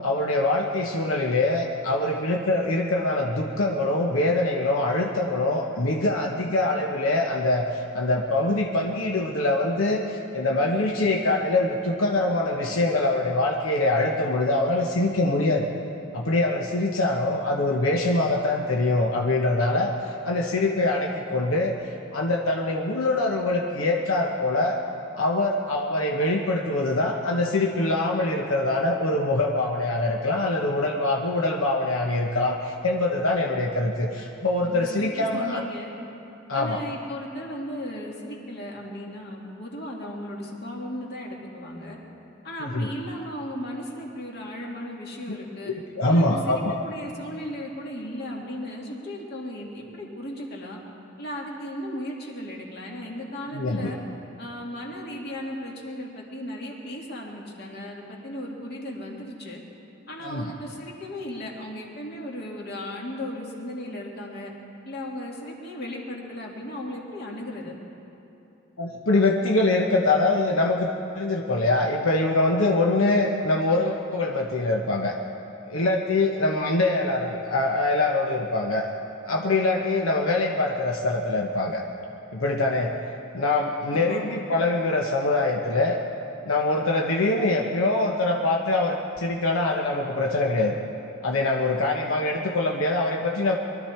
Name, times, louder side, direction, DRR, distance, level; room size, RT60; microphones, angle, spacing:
voice 1, 0.0-15.7 16.1-21.8 22.1-24.8 25.1-35.6 36.5-36.8 42.6-42.9 45.3-45.4 45.7-46.8 53.5-53.9 60.2-60.5 68.8-70.9 71.1-75.1 75.6-78.9 79.2-81.8 82.3-83.0 83.3-86.0 86.4-90.7 91.2-93.6, left 2 dB, 85° left, 0 dB, 1.0 m, -24 dB
voice 2, 34.6-35.9 36.5-42.0 42.4-45.7 46.1-50.8 51.2-54.0 54.4-59.6 60.1-64.5 64.8-67.8 83.9-84.2, left 1 dB, 50° left, -1 dB, 2.2 m, -36 dB
23.0 x 13.0 x 4.5 m, 2.8 s
head